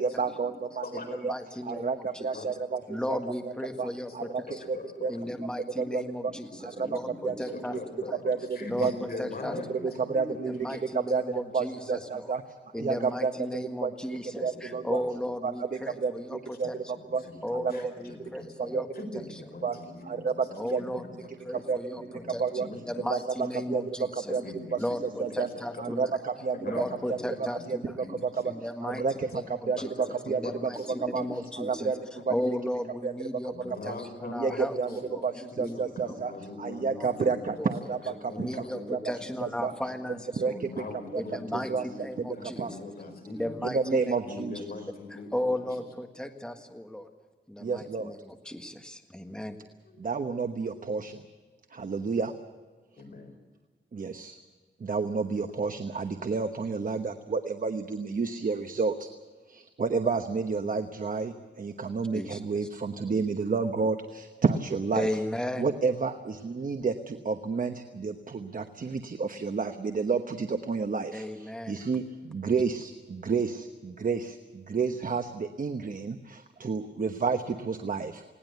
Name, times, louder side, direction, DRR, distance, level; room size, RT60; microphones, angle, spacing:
voice 1, 0.0-1.3 1.7-2.8 3.1-3.2 3.8-3.9 4.1-4.4 4.7-4.8 5.0-5.1 5.8-6.0 6.9-7.0 7.2-7.3 8.2-8.4 8.7-8.9 9.8-10.6 11.1-11.2 11.5-12.4 12.8-13.3 13.8-13.9 14.4-15.0 15.4-15.5 16.0-16.1 16.6-16.7 17.1-17.2 17.5-17.9 18.7-18.8 19.6-19.7 20.1-20.3 20.7-20.8 21.7-21.8 22.4-22.7 23.1-23.2 23.7-23.8 24.3-24.4 25.2-25.5 25.8-26.5 27.1-27.2 27.7-27.8 28.8-29.3 29.7-30.4 31.0-31.2 31.6-32.0 32.3-32.4 33.0-33.1 33.8-33.9 34.4-34.9 35.2-35.3 35.6-36.3 36.6-38.0 38.4-38.5 38.7-39.0 39.4-39.7 40.4-40.5 41.1-41.2 41.5-42.1 42.6-42.7 43.6-44.5 47.6-48.0 50.0-51.1 51.8-52.3 54.0-54.3 54.9-58.9 59.8-61.3 61.6-65.1 65.6-71.2 71.7-72.0 72.3-74.3 74.7-76.1 76.6-78.1, right 5 dB, 50° right, 7 dB, 1.1 m, -29 dB
voice 2, 0.9-2.5 2.9-4.1 4.4-4.6 5.1-7.7 8.6-9.6 9.9-10.0 10.5-12.4 12.7-16.4 16.7-16.8 17.4-18.9 20.6-24.3 24.8-26.1 26.6-27.9 28.4-29.0 29.3-29.9 30.3-31.9 32.3-34.0 34.2-35.3 35.6-36.1 37.0-37.1 37.6-37.9 38.3-40.6 41.2-42.6 43.3-44.2 44.6-44.7 45.3-47.1 47.5-49.6 62.1-62.4 65.0-65.7 71.1-71.9, left 1 dB, 5° left, 5 dB, 1.7 m, -35 dB
voice 3, 4.1-5.4 5.8-5.9 6.5-10.8 14.4-15.1 16.6-21.7 21.9-23.1 24.3-25.0 25.3-25.4 25.7-25.8 26.6-27.2 27.6-27.7 28.0-28.5 29.7-29.8 30.4-31.2 33.5-37.7 38.0-38.9 39.2-40.0 40.5-43.7 44.3-45.5 49.8-50.0 53.0-53.4, left 3 dB, 60° left, 4 dB, 4.9 m, -43 dB
20.0 x 18.0 x 8.1 m, 1.3 s
wide cardioid pair, 125°, 18 cm